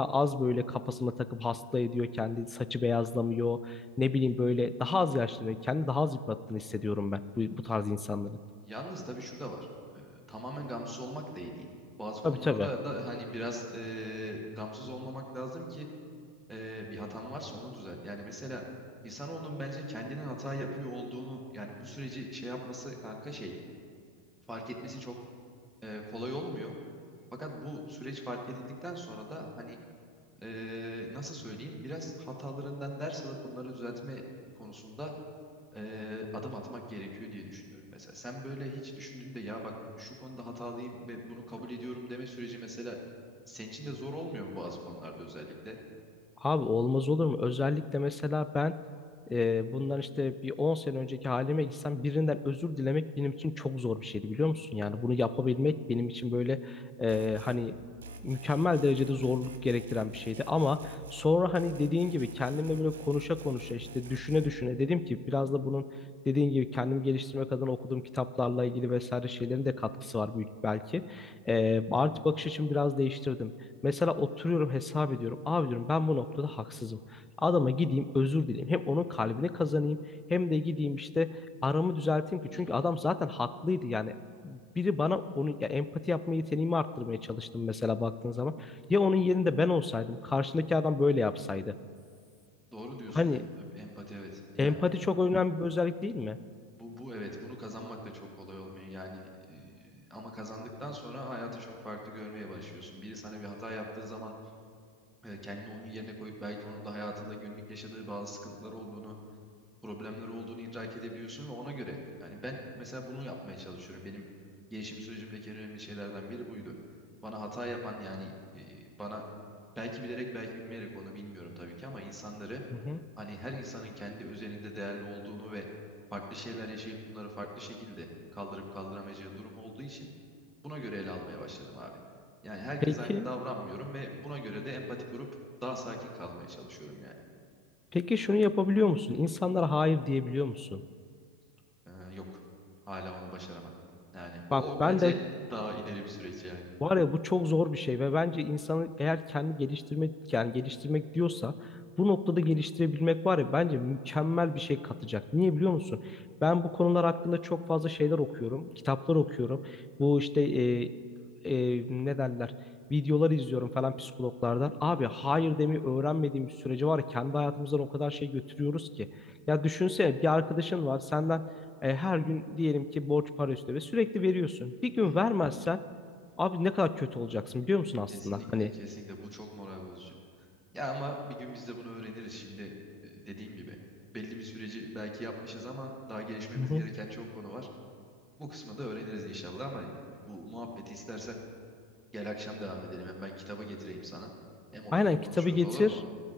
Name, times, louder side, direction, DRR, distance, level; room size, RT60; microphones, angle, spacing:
voice 1, 0.0-8.4 12.2-12.7 46.4-48.8 49.3-57.8 58.2-65.8 66.3-73.5 73.8-80.0 80.3-84.1 84.4-91.8 93.2-93.4 94.6-96.4 122.8-123.0 132.9-133.3 137.9-140.8 144.5-145.2 146.8-151.7 152.0-160.9 161.4-162.5 162.9-169.1 169.5-171.5 171.8-175.8 176.4-178.7 186.6-186.9 194.9-196.0, left 3 dB, 15° left, 13 dB, 0.3 m, -29 dB
voice 2, 8.6-9.7 9.9-11.7 11.9-15.9 16.5-18.6 19.0-23.5 24.5-25.2 25.8-26.8 27.3-29.8 30.4-34.2 34.6-35.1 35.7-43.0 43.5-45.8 82.5-82.9 92.7-93.5 93.7-94.9 95.2-95.3 96.8-104.3 105.2-109.2 109.8-114.2 114.7-116.7 117.2-119.2 119.8-122.6 123.2-125.6 126.1-130.1 130.6-131.9 132.4-135.3 135.6-137.2 141.9-142.4 142.9-143.7 144.1-146.7 175.0-175.1 178.1-180.2 180.7-182.7 183.0-183.8 184.1-187.7 188.4-191.4 192.1-194.3 194.7-196.0, equal, 5° right, 0 dB, 1.5 m, -41 dB
sound 1, 57.1-57.6 58.0-61.3 61.5-64.5, right 1 dB, 80° right, 0.4 m, -45 dB
13.5 x 7.7 x 2.6 m, 2.1 s
hypercardioid pair, 95°, 0 cm